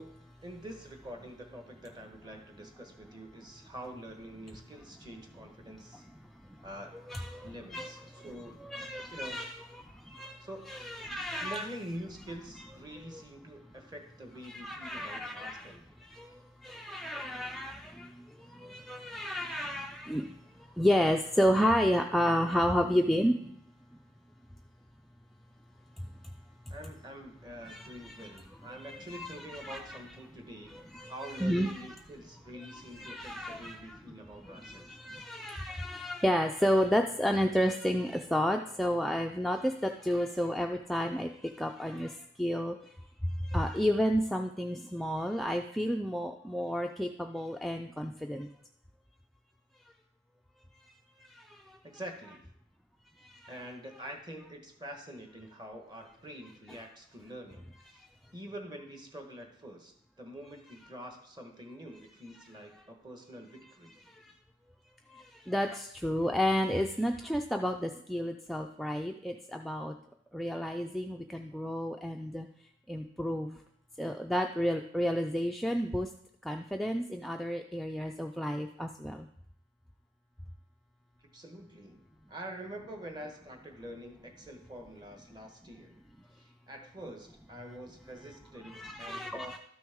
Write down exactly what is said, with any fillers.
In this recording, the topic that I would like to discuss with you is how learning new skills change confidence uh, levels. So, you know, so learning new skills really seem to affect the way we feel about ourselves. Yes, so hi, uh, how have you been? I'm I'm uh, doing well. I'm actually thinking about something today. How learning new skills really seem to affect the way we feel about ourselves. Yeah, so that's an interesting thought. So I've noticed that too. So every time I pick up a new skill, uh, even something small, I feel more, more capable and confident. Exactly. And I think it's fascinating how our brain reacts to learning. Even when we struggle at first, the moment we grasp something new, it feels like a personal victory. That's true. And it's not just about the skill itself, right? It's about realizing we can grow and improve. So that real realization boosts confidence in other areas of life as well. Absolutely. I remember when I started learning Excel formulas last year. At first, I was hesitant and thought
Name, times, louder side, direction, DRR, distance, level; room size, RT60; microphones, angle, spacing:
voice 1, 0.0-6.1 6.6-6.9 7.4-8.6 9.1-9.4 10.4-10.7 11.4-15.8 26.7-35.0 51.8-52.4 53.5-58.0 58.3-63.9 81.3-82.0 82.3-86.0 86.4-89.6, right 1 dB, 25° right, 4 dB, 1.2 m, -46 dB
voice 2, 6.4-6.7 6.9-8.3 8.6-11.7 13.0-13.2 14.4-23.6 26.0-26.1 27.6-28.3 28.6-30.0 30.7-31.9 32.5-34.1 34.4-43.0 43.2-48.5 50.9-51.8 53.2-53.5 58.0-58.1 62.7-62.8 64.1-64.4 65.1-69.9 70.3-72.5 72.9-73.6 74.0-76.1 76.4-79.3 88.6-89.6, equal, ahead, 2 dB, 0.3 m, -32 dB
12.5 x 6.2 x 3.6 m, 0.73 s
head